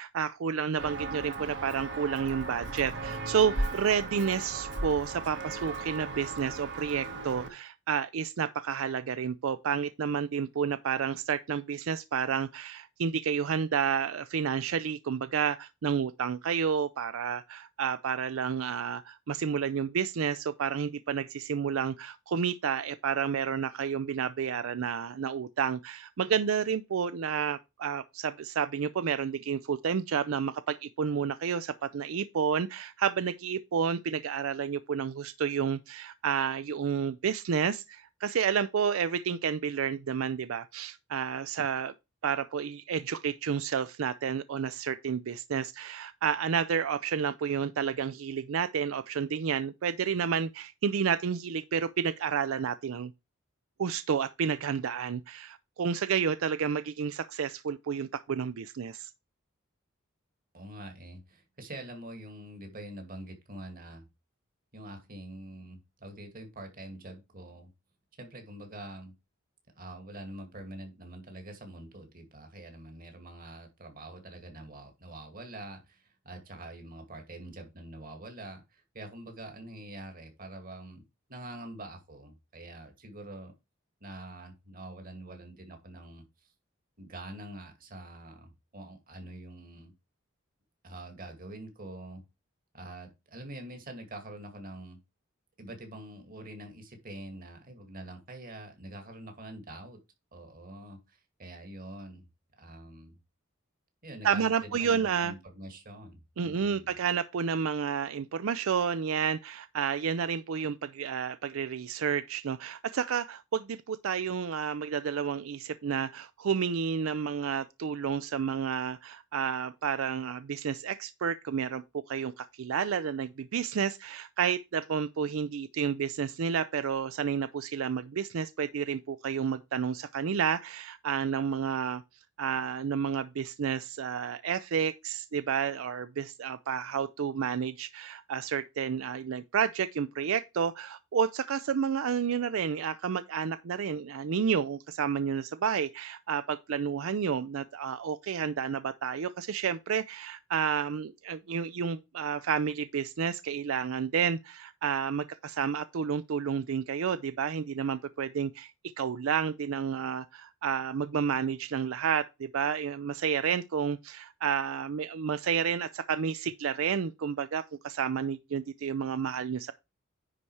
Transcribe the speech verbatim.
ah, kulang nabanggit niyo rin po na parang kulang yung budget. So, readiness po sa papasukin na business o proyekto, ah, is napakahalaga rin po. Pangit naman din po na parang start ng business parang hindi kayo handa financially, kumbaga nangutang kayo para, ah, para lang, ah, masimulan yung business. So, parang hindi pa nagsisimulang kumita, eh, parang meron na kayong binabayaran na na utang. Maganda rin po na, ah, sabi sabi niyo po meron din kayong full-time job na makapag-ipon muna kayo, sapat na ipon. Habang nag-iipon, pinag-aaralan niyo po ng husto yung, ah, yung business. Kasi alam ko everything can be learned naman, 'di ba? Ah, sa para po i-educate yung self natin on a certain business. Ah, another option lang po yung talagang hilig natin, option din 'yan. Puwede rin naman hindi natin hilig pero pinag-aralan natin ng husto at pinaghandaan. Kung sa gayon talagang magiging successful po yung takbo ng business. Oo nga, eh. Kasi alam mo yung 'di ba yung nabanggit ko nga na yung aking tawag dito, yung part-time job ko, siyempre kumbaga, ah, wala namang permanent naman talaga sa mundo, 'di ba? Kaya naman merong mga trabaho talaga na nawa nawawala at saka yung mga part-time job na nawawala. Kaya kumbaga ang nangyayari para bang nangangamba ako. Kaya siguro na nawawalan-walan din ako ng gana nga sa kung ano yung ah, gagawin ko. At alam mo 'yun, minsan nagkakaroon ako ng iba't ibang uri ng isipin na, "Ay, 'wag na lang kaya." Nagkakaroon ako ng doubt, oo. Kaya 'yun, um, 'yun Tama naghahanap ra din po ako ng yun, ibang ah impormasyon, Mm, mm. paghanap po ng mga impormasyon 'yan, ah, 'yan na rin po yung pag ah, pagre-research 'no. At saka 'wag din po tayong, ah, magdadalawang isip na humingi ng mga tulong sa mga, ah, parang, ah, business expert kung meron po kayong kakilala na nagbi-business. Kahit naman po hindi ito yung business nila pero sanay na po sila mag-business, puwede rin po kayong magtanong sa kanila, ah, ng mga ah, ng mga business, ah, ethics, 'di ba, or bus ah, pa how to manage a certain, ah, like project, yung proyekto o tsaka sa mga ano niyo na rin, ah, kamag-anak na rin, ah, ninyo kung kasama niyo na sa bahay, ah, pagplanuhan niyo na, ah, okey handa na ba tayo? Kasi siyempre, um, ah, yung yung, ah, family business kailangan din, ah, magkakasama at tulong-tulong din kayo, 'di ba? Hindi naman pupuwedeng ikaw lang din ang, ah ah, magma-manage ng lahat, 'di ba? Eh, masaya rin kung, ah, may masaya rin at saka may sigla rin kumbaga kung kasama ninyo dito yung mga mahal niyo sa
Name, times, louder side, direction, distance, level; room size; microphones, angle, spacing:
voice 1, 0.0-41.9 42.2-53.1 53.8-59.1 104.2-105.3 106.4-132.0 132.4-158.7 159.0-169.7, right 7 dB, 85° right, 0.4 m, -30 dB
Walk footsteps, 0.8-7.5, right 2 dB, 60° right, 1.7 m, -36 dB
voice 2, 60.5-64.0 64.7-67.7 68.2-69.1 69.8-81.0 81.3-83.5 84.0-86.2 87.0-89.9 90.8-92.2 92.7-95.0 95.6-100.0 100.3-102.2 102.6-103.2 104.0-107.0, right 1 dB, 45° right, 2.3 m, -45 dB
9.9 x 4.2 x 4.8 m
head